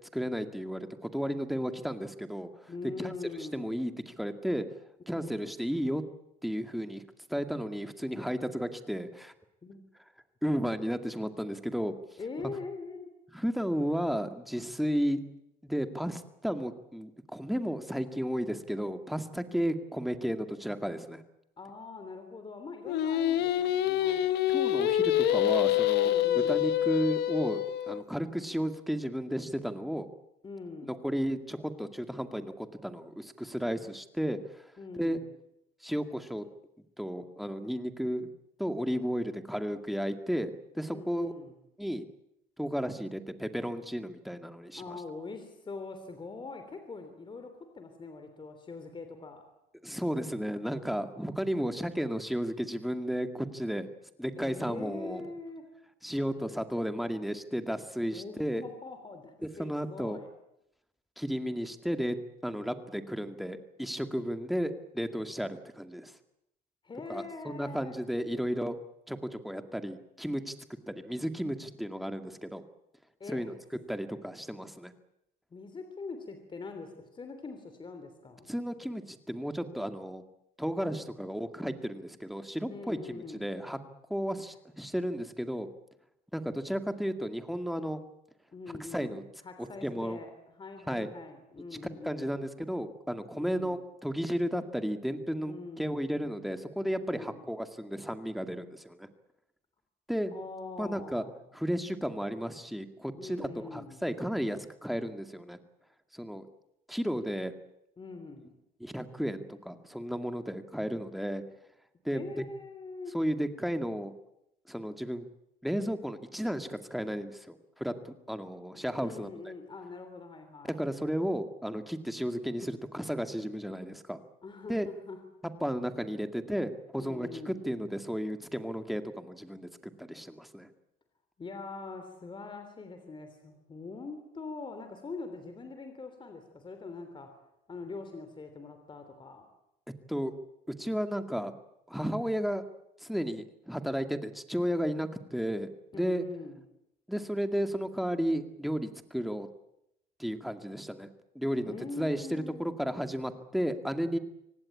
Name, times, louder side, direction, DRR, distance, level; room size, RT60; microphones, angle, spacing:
voice 1, 0.1-2.5 3.0-3.1 3.5-4.7 5.1-6.0 6.4-7.0 7.3-9.3 10.4-11.9 12.4-12.5 13.3-15.2 15.6-21.2 24.5-30.1 30.9-34.6 35.0-35.2 35.8-36.5 37.0-38.3 38.6-41.3 41.8-42.0 42.6-45.0 49.8-53.9 54.2-55.3 56.0-58.6 59.4-60.2 61.2-62.2 62.4-66.1 67.1-68.8 69.1-70.5 70.9-72.6 73.3-73.5 73.9-74.9 78.5-80.2 80.6-83.8 84.1-85.7 86.3-88.0 88.9-89.2 89.6-90.2 90.9-91.1 92.0-99.1 100.1-100.3 100.8-101.2 101.5-105.6 106.1-106.5 106.9-107.5 108.8-111.4 112.0-112.4 113.1-114.1 114.7-115.3 115.6-119.5 120.8-124.2 124.7-124.9 125.6-130.7 140.1-140.3 140.8-141.5 141.9-142.6 143.0-146.2 147.1-149.5 150.2-151.1 151.4-154.2, equal, ahead, 7 dB, 2.2 m, -33 dB
voice 2, 2.7-3.8 5.1-5.4 9.6-9.8 12.2-13.1 21.6-24.2 26.0-26.7 30.4-31.1 34.8-35.3 40.9-41.6 44.8-49.4 54.4-55.7 58.1-60.3 66.8-68.0 73.2-73.6 75.5-78.5 82.7-83.4 88.5-92.4 93.3-93.8 95.4-96.0 97.0-97.5 100.3-101.4 103.2-104.0 108.0-108.5 112.1-113.2 119.0-120.8 124.4-125.2 127.0-127.6 131.4-137.4 137.7-139.4 145.9-146.6 151.6-152.8, left 4 dB, 30° left, 7 dB, 3.3 m, -43 dB
Singing, 22.9-28.0, left 12 dB, 80° left, 1.4 m, -26 dB
25.5 x 18.5 x 8.7 m, 0.82 s
cardioid pair, 110°, 17 cm